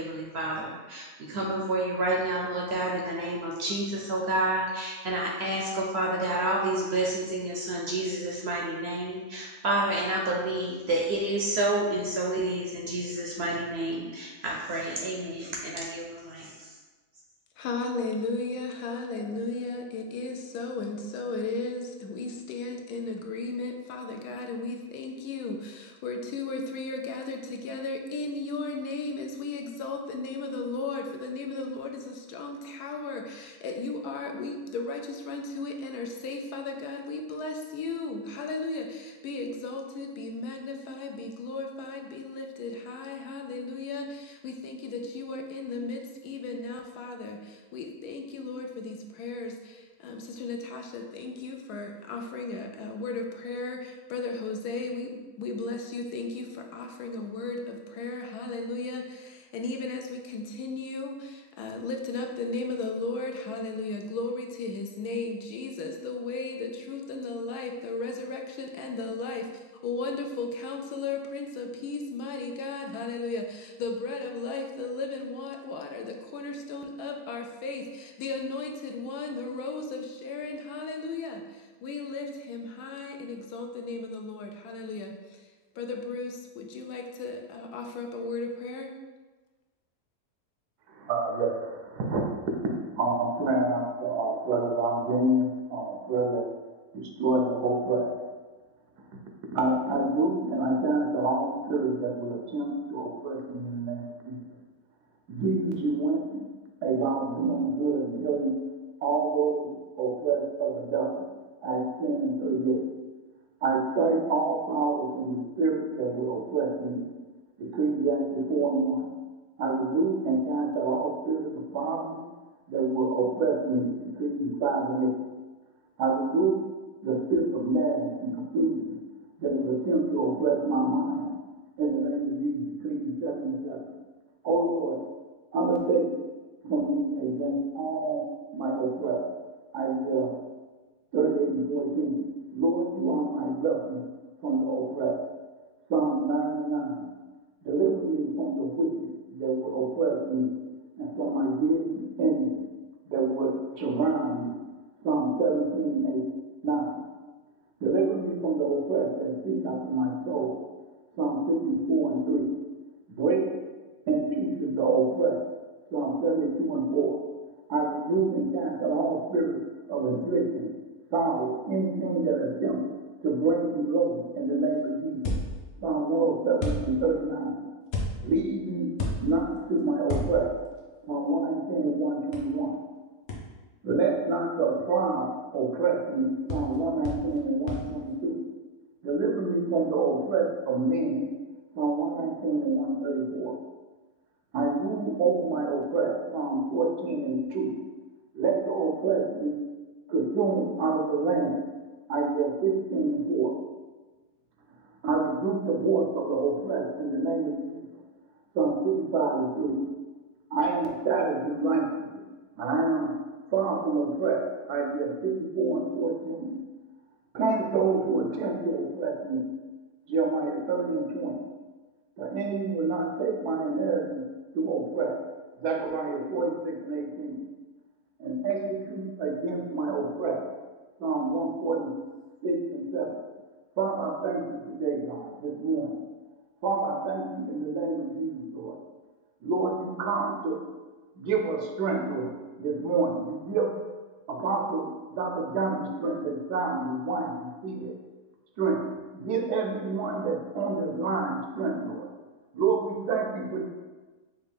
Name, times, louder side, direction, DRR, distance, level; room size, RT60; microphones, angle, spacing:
voice 1, 0.0-16.5, right 1 dB, 65° right, -2 dB, 0.6 m, -29 dB
voice 2, 17.6-85.5 85.7-88.9, left 3 dB, 80° left, 3 dB, 1.1 m, -35 dB
voice 3, 90.9-92.2 92.5-92.6 92.9-96.5 96.9-98.2 99.1-99.2 99.5-104.4 105.3-106.5 106.8-108.6 109.0-111.3 111.6-112.9 113.6-117.1 117.6-119.1 119.6-122.2 122.7-125.2 126.0-126.7 127.0-129.0 129.4-131.4 131.8-133.9 134.4-135.0 135.5-136.2 136.6-139.3 139.7-140.3 141.1-144.0 144.4-145.2 145.9-147.1 147.6-150.6 151.0-152.7 153.1-154.6 155.0-156.3 156.6-157.0 157.8-160.6 161.1-162.6 163.1-163.5 164.1-165.5 165.9-167.2 167.7-170.7 171.1-172.9 173.2-175.4 175.8-177.6 178.2-180.6 181.0-182.8 183.8-188.4 189.0-191.3 191.7-193.6 194.5-197.8 198.3-199.6 200.1-201.7 202.1-203.6 205.0-208.0 208.5-209.9 210.5-212.3 212.6-213.2 213.5-216.6 217.3-219.5 220.1-221.5 222.2-225.2 225.6-227.5 228.2-230.5 231.0-232.0 232.4-233.2 233.8-236.0 236.6-238.8 239.4-240.6 241.2-243.8 244.3-247.9 248.6-248.9 249.1-252.1 252.5-253.6, right 3 dB, 90° right, 2 dB, 1.2 m, -27 dB
sound 1, 175.2-175.9 176.6-177.2 177.9-178.4 179.0-179.6 180.1-180.7 182.3-182.4 183.3-183.4 186.5-186.8 187.0-187.4 187.7-187.9, left 1 dB, 55° left, 0.9 m, -32 dB
5.5 x 2.4 x 3.4 m, 1.3 s
omnidirectional pair, 1.6 m